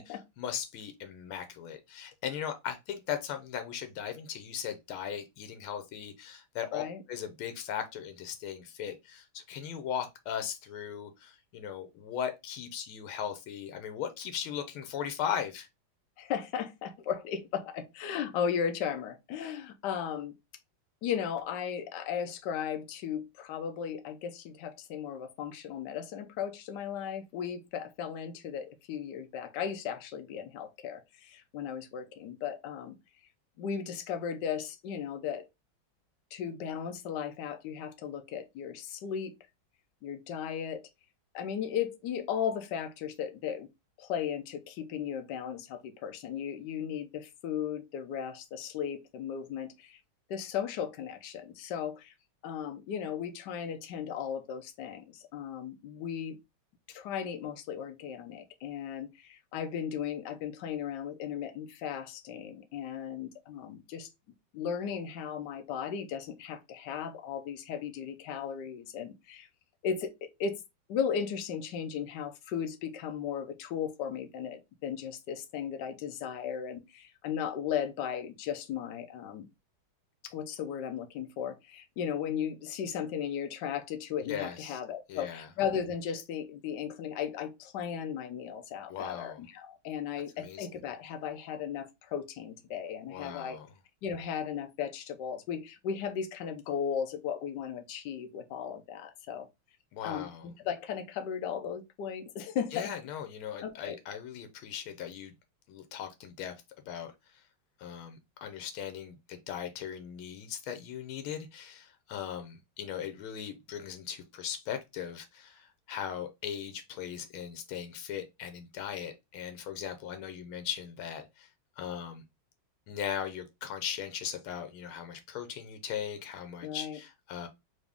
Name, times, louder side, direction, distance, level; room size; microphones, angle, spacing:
voice 1, 0.0-15.7 84.2-84.8 85.1-85.5 88.9-89.4 90.4-90.7 93.1-93.7 99.9-100.5 102.7-105.3 105.7-106.5 106.9-107.4 107.8-121.5 121.8-122.2 122.9-127.5, left 9 dB, 90° left, 1.6 m, -38 dB
voice 2, 6.7-7.0 16.2-20.3 21.0-33.0 33.6-35.5 36.3-39.3 40.0-40.8 41.3-43.7 44.0-50.0 50.3-52.1 52.4-56.4 56.9-64.1 64.5-69.5 69.8-70.6 70.9-79.5 80.2-93.6 94.0-99.5 100.0-102.9 103.6-104.0 126.6-127.0, left 8 dB, 65° left, 1.2 m, -36 dB
4.0 x 3.0 x 3.4 m
omnidirectional pair, 2.2 m